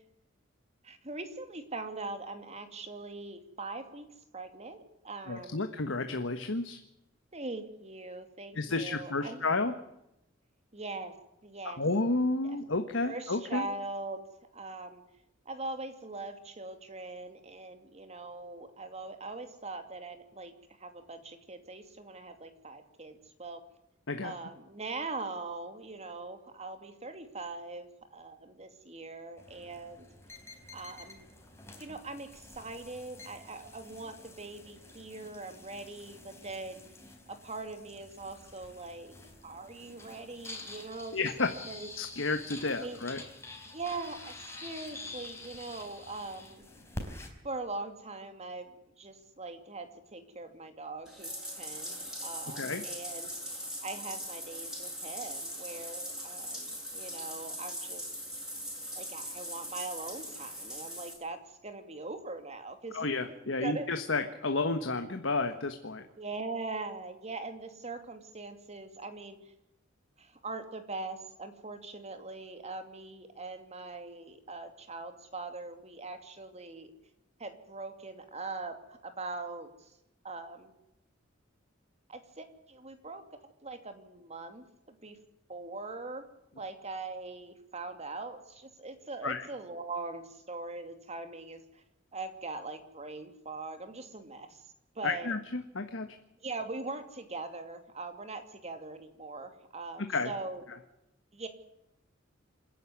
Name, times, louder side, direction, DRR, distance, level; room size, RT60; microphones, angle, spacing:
voice 1, 0.8-4.1 4.3-5.7 7.3-9.4 10.7-11.1 11.4-11.8 12.4-12.6 13.0-14.2 14.5-15.0 15.5-20.5 20.8-23.6 24.2-30.1 30.7-31.3 31.8-36.8 37.3-39.2 39.4-41.9 42.8-43.0 43.7-46.7 47.4-53.3 53.8-58.0 58.9-63.9 66.2-69.4 70.2-76.9 77.4-79.7 80.2-80.8 82.1-83.2 83.6-85.2 85.5-86.3 86.6-91.8 92.1-94.6 95.0-95.4 96.4-100.6 101.3-101.5, right 3 dB, 35° right, 8 dB, 2.5 m, -41 dB
voice 2, 5.3-6.8 8.5-9.7 11.6-13.7 24.1-24.3 41.1-41.5 42.0-43.2 52.6-52.8 62.9-66.0 89.2-89.5 95.0-96.1 100.1-100.3, left 3 dB, 75° left, 7 dB, 1.5 m, -31 dB
sound 1, 29.4-47.3, left 2 dB, 15° left, 4.2 m, -48 dB
Bathtub (filling or washing), 51.0-61.1, equal, 5° right, 7.2 m, -40 dB
27.0 x 11.0 x 9.7 m, 0.87 s
head